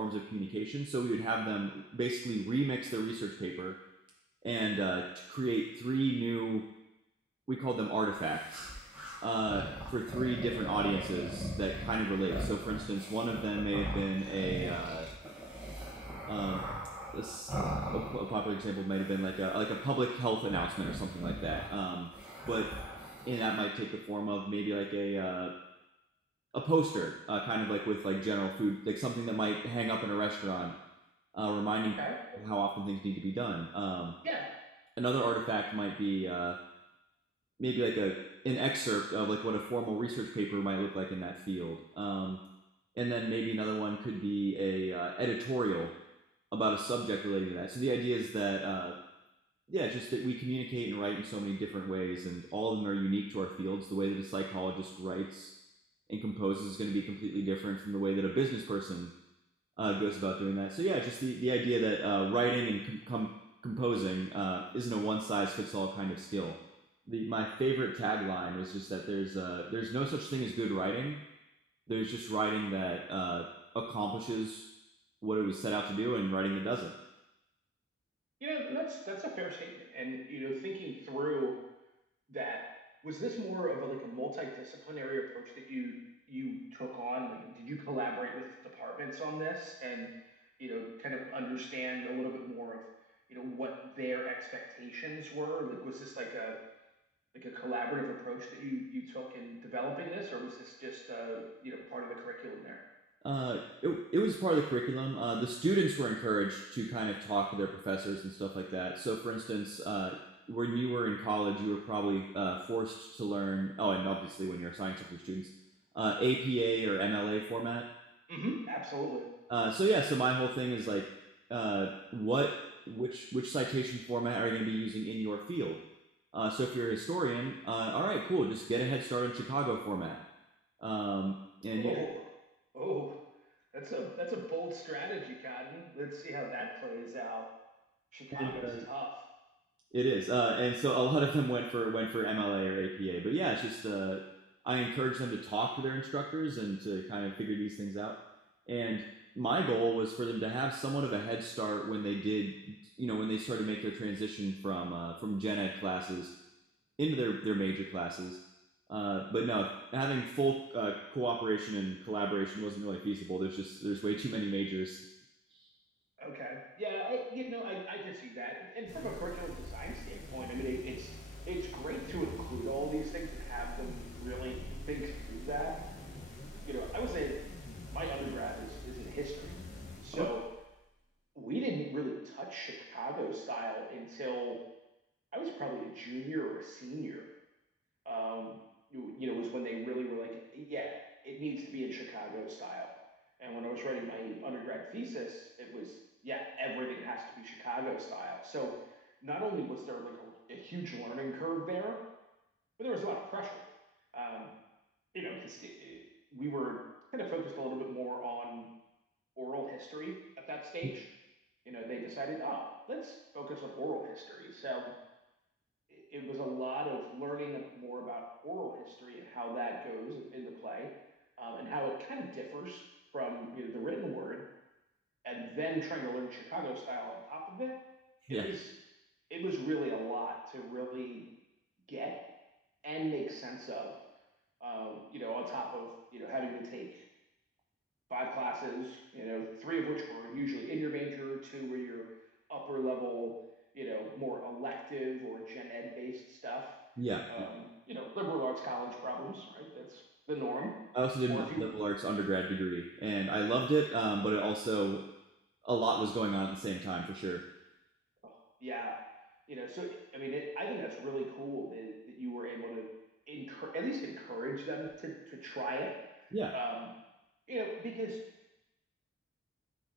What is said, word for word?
forms of communication. So we would have them basically remix their research paper and uh, create three new, we called them artifacts, uh, for three different audiences that kind of relate. So for instance, one of them may have been a, uh, uh, this, a popular example might have been like a, like a public health announcement or something like that. Um, but and that might take the form of maybe like a, uh, a poster, uh, kind of like with like general food, like something that might hang up in a restaurant, uh, reminding okay. how often things need to be done. Um, yeah. Another artifact might be uh, maybe like a an excerpt of like what a formal research paper might look like in that field. Um, and then maybe another one could be a uh, editorial about a subject related to that. So the idea is that, uh, yeah, just that we communicate and write in so many different ways, and all of them are unique to our fields. The way that a psychologist writes and composes is going to be completely different from the way that a business person uh, goes about doing that. So yeah, just the, the idea that uh, writing and com- com- composing uh, isn't a one-size-fits-all kind of skill. The, my favorite tagline was just that there's uh, there's no such thing as good writing. There's just writing that uh, accomplishes what it was set out to do, and writing that doesn't. You know, that's that's a fair statement. And you know, thinking through that, was this more of a, like a multidisciplinary approach that you you took on? Like, did you collaborate with departments on this, and you know, kind of understand a little bit more of you know what their expectations were? Like, was this like a like a collaborative approach that you you took in developing this, or was this just uh, you know part of the curriculum there? Uh, it, it was part of the curriculum. Uh, the students were encouraged to kind of talk to their professors and stuff like that. So for instance, uh, when you were in college, you were probably uh, forced to learn, oh, and obviously when you're a scientific students, uh, A P A or M L A format. Mm-hmm, absolutely. Uh, so yeah, so my whole thing is like, uh, what, which, which citation format are you going to be using in your field? Uh, so if you're a historian, uh, all right, cool, just get a head start in Chicago format. Um, and yeah. Oh, that's a that's a bold strategy, Cotton. Let's see how that plays out. Chicago's tough. It is, uh, and so a lot of them went for went for M L A or A P A. But yeah, it's just uh, I encourage them to talk to their instructors and to kind of figure these things out. And my goal was for them to have somewhat of a head start when they did, you know, when they started to make their transition from uh, from gen ed classes into their, their major classes. Uh, but no, having full uh, cooperation and collaboration wasn't really feasible. There's just there's way too many majors. Okay, yeah, I, you know, I, I can see that. And from a curriculum design standpoint, I mean, it, it's it's great to include all these things and have them really think through that. You know, I was in my undergrad is, is in history, so we didn't really touch Chicago style until I was probably a junior or a senior. Um, you, you know, was when they really were like, yeah, it needs to be in Chicago style. And when I was writing my undergrad thesis, it was, yeah, everything has to be Chicago style. So not only was there like a, a huge learning curve there, but there was a lot of pressure. Um, you know, because we were kind of focused a little bit more on oral history at that stage. You know, they decided, oh, let's focus on oral history. So it was a lot of learning more about oral history and how that goes into play, um, and how it kind of differs from you know, the written word, and then trying to learn Chicago style on top of it. It, yeah. was, it was really a lot to really get and make sense of, um, you know, on top of you know having to take five classes, you know, three of which were usually in your major, two were your upper level, you know, more elective or gen ed based stuff. Yeah. Um, you know, liberal arts college problems, right? That's the norm. I also did a liberal arts undergrad degree, and I loved it, um, but it also, a lot was going on at the same time, for sure. Yeah. You know, so, I mean, it, I think that's really cool that, that you were able to encourage, at least encourage them to, to try it. Yeah. Um, you know, because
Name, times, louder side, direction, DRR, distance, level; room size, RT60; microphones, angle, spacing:
voice 1, 0.0-3.8 4.4-6.6 7.5-8.7 9.2-15.1 16.3-16.6 17.1-17.7 17.9-22.1 22.5-22.8 23.2-25.5 26.5-30.7 31.3-32.0 32.4-34.1 35.0-36.6 37.6-42.4 43.0-45.9 46.5-49.0 49.7-55.5 56.1-59.1 59.8-63.3 63.6-66.6 67.1-71.2 71.9-73.5 73.7-74.6 75.2-76.9 103.2-110.2 110.5-115.5 115.9-117.9 119.5-121.1 121.5-122.6 122.9-125.8 126.3-130.2 130.8-131.4 131.6-131.9 138.3-138.9 139.9-144.2 144.6-148.2 148.7-149.1 149.4-156.3 157.0-158.4 158.9-165.0 180.1-180.3 228.2-228.5 247.0-247.3 250.5-250.6 250.9-255.0 255.6-257.4 266.3-266.5, right 2 dB, 30° right, 2 dB, 0.3 m, -33 dB
sound 1, 8.2-18.6 18.9-19.9 20.4-23.7, equal, 10° right, 0.9 m, -41 dB
voice 2, 78.4-81.6 82.3-82.6 83.0-86.0 86.3-88.4 88.7-90.1 90.6-92.8 93.3-96.5 97.3-102.8 118.3-119.3 131.8-132.2 132.7-133.2 133.7-137.4 138.1-139.1 166.2-171.1 171.5-174.6 174.9-175.7 176.6-177.4 177.9-179.5 180.0-180.4 181.4-184.6 185.3-187.3 188.1-188.6 188.9-191.0 191.2-192.9 193.4-196.0 196.2-198.7 199.2-202.0 202.8-203.6 204.1-204.5 205.1-206.8 207.1-208.7 209.4-210.1 210.5-211.1 211.7-214.9 215.9-220.9 221.4-222.8 223.1-224.4 225.2-227.7 228.3-228.7 229.3-231.2 231.9-232.1 232.8-233.9 234.6-237.0 238.1-242.1 242.5-243.3 243.7-246.7 247.3-250.0 250.3-250.7 251.3-251.7 258.2-258.3 258.6-258.9 259.5-262.9 263.3-265.9 266.5-266.9 267.5-268.2, right 1 dB, 45° right, 0 dB, 1.0 m, -39 dB
sound 2, 168.9-180.8, left 1 dB, 45° left, 0.8 m, -45 dB
9.2 x 4.0 x 2.5 m, 0.91 s
head